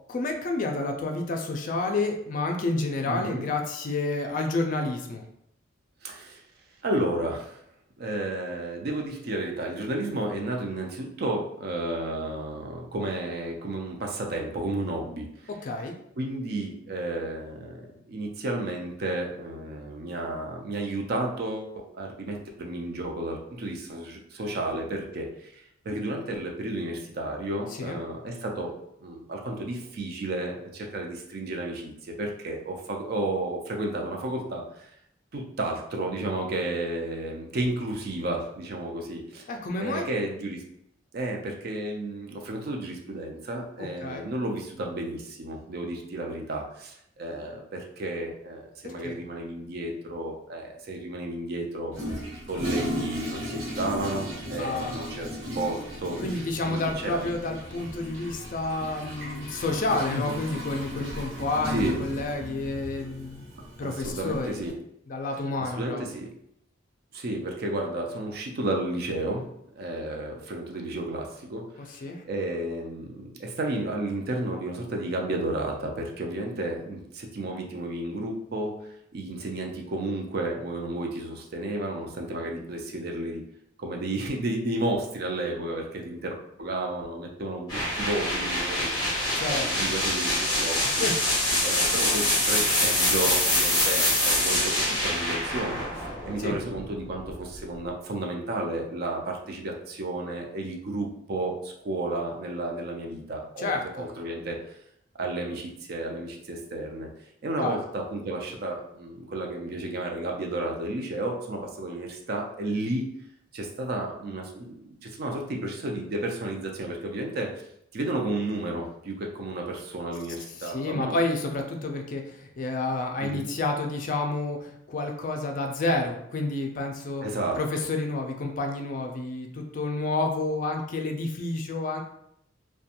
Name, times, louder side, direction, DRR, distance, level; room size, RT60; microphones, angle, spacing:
voice 1, 0.1-5.2 15.6-15.9 27.8-28.0 39.5-40.1 43.8-44.2 48.8-49.1 54.6-55.2 56.2-63.5 63.8-64.6 65.1-66.0 71.8-72.2 89.3-89.7 90.8-91.7 96.4-96.6 103.6-104.1 107.6-107.8 120.6-127.2 127.6-132.0, left 2 dB, 45° left, 3 dB, 0.3 m, -30 dB
voice 2, 3.0-3.4 6.0-6.4 6.8-7.6 8.0-15.5 16.2-28.7 29.0-34.9 35.3-39.5 39.8-40.6 41.1-51.9 52.3-56.2 56.7-57.2 60.1-60.4 61.6-62.0 63.8-64.7 65.6-66.3 67.1-69.4 69.8-71.6 72.2-78.8 79.1-83.4 83.8-88.9 89.5-91.1 91.6-95.8 96.2-104.8 105.2-107.1 107.4-113.1 113.5-117.5 117.9-121.2 123.2-123.5 127.2-127.6, right 1 dB, 50° right, 1 dB, 0.4 m, -32 dB
Toilet flush, 51.9-64.7, equal, 85° right, 0.9 m, -36 dB
sound 1, 87.7-97.4, left 1 dB, 20° left, 0.9 m, -25 dB
2.4 x 2.2 x 2.7 m, 0.74 s
head